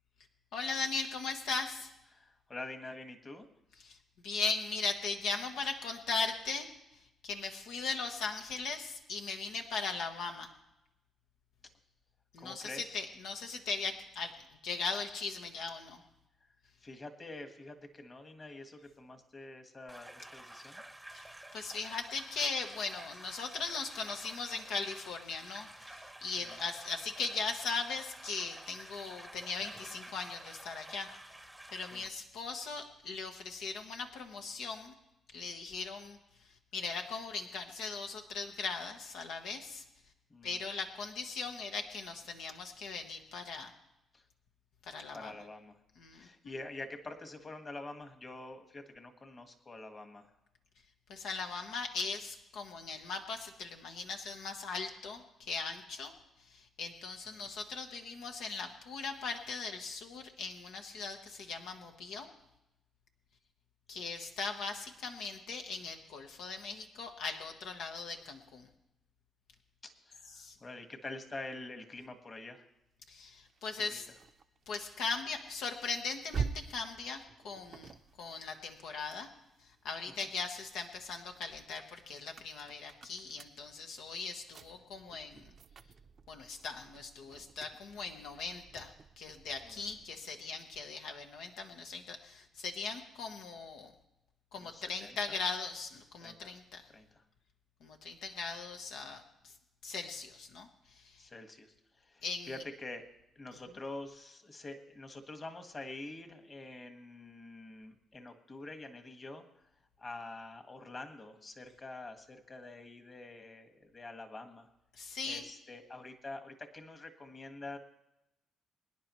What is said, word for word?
Hola Daniel, ¿cómo estás? Hola Dina, ¿bien y tú? Bien, mira, te llamo para contarte que me fui de Los Ángeles y me vine para Alabama. No ¿Cómo sé si crees? te, no sé si te había ah, llegado el chisme ya o no. Fíjate, fíjate que no, Dina, ¿y eso que tomaste esa, esta decisión? Pues fíjate que, bueno, nosotros nos conocimos en California, ¿no? Y en- Ajá. as- así que ya sabes que tengo, tenía veinticinco años de estar allá. Pero a mi Sí. esposo le ofrecieron una promoción, le dijeron, mira, era como brincarse dos o tres gradas a la vez, Mm. pero la condición era que nos teníamos que venir para, para Para Alabama. Alabama. ¿Y a, y a qué parte se fueron de Alabama? Yo, fíjate que no conozco Alabama. Pues Alabama es como en el mapa, si te lo imaginas, es más alto que ancho. Entonces nosotros vivimos en la pura parte del sur, en una ciudad que se llama Mobile, que está básicamente en el Golfo de México al otro lado de Cancún. Órale, ¿y qué tal está el, el clima por allá Pues ahorita? es, pues cambia, sorprendentemente cambia con, con la temporada. Ahorita Ujú. ya se está empezando a calentar porque es la primavera aquí y entonces hoy estuvo como en, bueno, está, no estuvo, está como en noventa, que es de Oh, aquí, que serían, que deja ver, noventa menos treinta, serían como, como unos treinta setenta, grados, como treinta, treinta, treinta como treinta grados ah, Celsius, ¿no? Celsius. En, Fíjate que nosotros, se- nosotros vamos a ir en, en octubre, Janet y yo, a Orlando, cerca, cerca de ahí de, de Alabama. sí, Este, ahorita, ahorita, ¿qué nos recomienda?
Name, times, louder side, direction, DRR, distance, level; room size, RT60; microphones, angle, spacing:
voice 1, 0.5-1.9 3.8-4.0 4.2-10.5 12.3-14.3 14.6-16.0 21.1-31.1 31.7-34.9 35.3-39.8 40.4-43.7 44.8-45.3 46.0-46.5 51.1-56.1 56.4-62.3 63.9-68.7 70.3-70.6 73.1-74.1 74.7-77.9 78.2-79.3 79.6-85.5 86.3-93.9 94.5-96.9 97.8-99.5 99.8-101.2 102.2-102.6 114.9-115.4, left 4 dB, 80° left, 4 dB, 1.1 m, -39 dB
voice 2, 2.1-3.5 12.4-13.0 16.8-20.8 26.4-26.6 31.8-32.0 40.3-40.6 44.1-44.2 45.1-45.8 46.1-50.3 57.4-57.5 69.8-70.2 70.6-72.7 73.8-74.0 80.1-80.3 89.6-89.8 94.6-95.2 96.2-96.5 96.9-97.2 101.2-103.1 103.3-109.4 110.0-114.7 115.2-117.8, left 2 dB, 30° left, 6 dB, 1.6 m, -46 dB
sound 1, 19.9-32.1, right 1 dB, 5° right, 0.8 m, -51 dB
sound 2, 73.5-80.0 80.4-90.2, right 6 dB, 45° right, 0.6 m, -47 dB
23.5 x 10.0 x 3.1 m, 0.89 s
cardioid pair, 90°, 0 cm